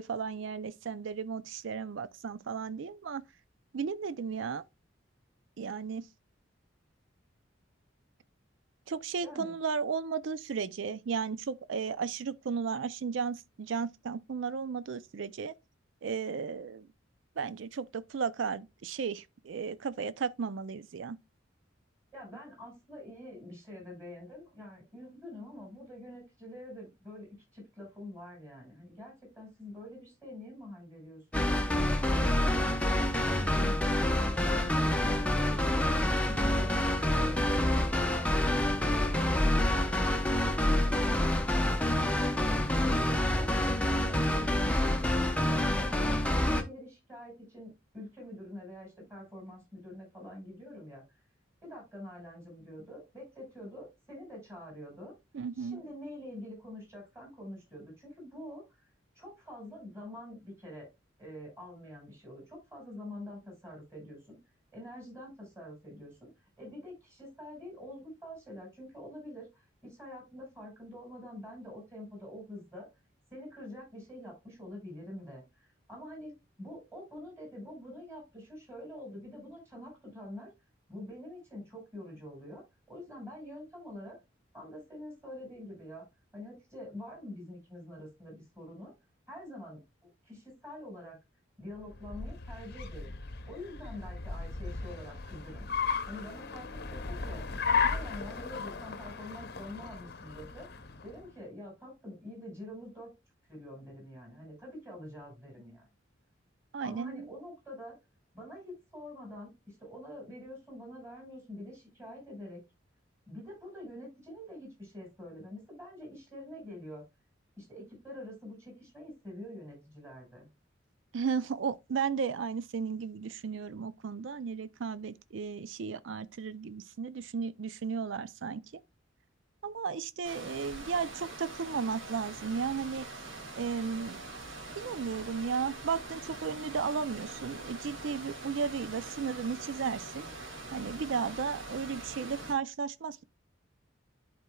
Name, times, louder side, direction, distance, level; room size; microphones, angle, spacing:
voice 1, 0.0-3.2 3.7-4.6 5.6-6.0 8.9-15.5 16.0-16.9 17.4-21.2 55.3-55.8 106.7-107.3 121.1-128.6 129.6-133.0 133.5-134.2 134.8-140.3 140.7-143.2, right 6 dB, 70° right, 0.4 m, -34 dB
voice 2, 9.2-9.5 22.1-34.0 34.4-36.7 37.2-51.0 51.6-55.1 55.5-58.9 59.1-60.9 61.2-64.4 64.7-66.3 66.6-72.9 73.3-76.3 76.6-80.5 80.9-82.6 82.9-84.1 84.5-86.0 86.3-88.9 89.3-91.2 91.6-95.7 96.1-100.7 101.0-103.1 103.5-105.9 106.8-108.0 108.3-112.6 113.3-117.0 117.6-120.5, left 1 dB, 15° right, 5.0 m, -46 dB
sound 1, 31.3-46.6, left 1 dB, 5° left, 0.8 m, -27 dB
Car, 91.7-101.3, left 5 dB, 55° left, 0.8 m, -35 dB
sound 2, 130.2-142.5, right 2 dB, 90° right, 2.2 m, -44 dB
11.0 x 4.4 x 2.2 m
head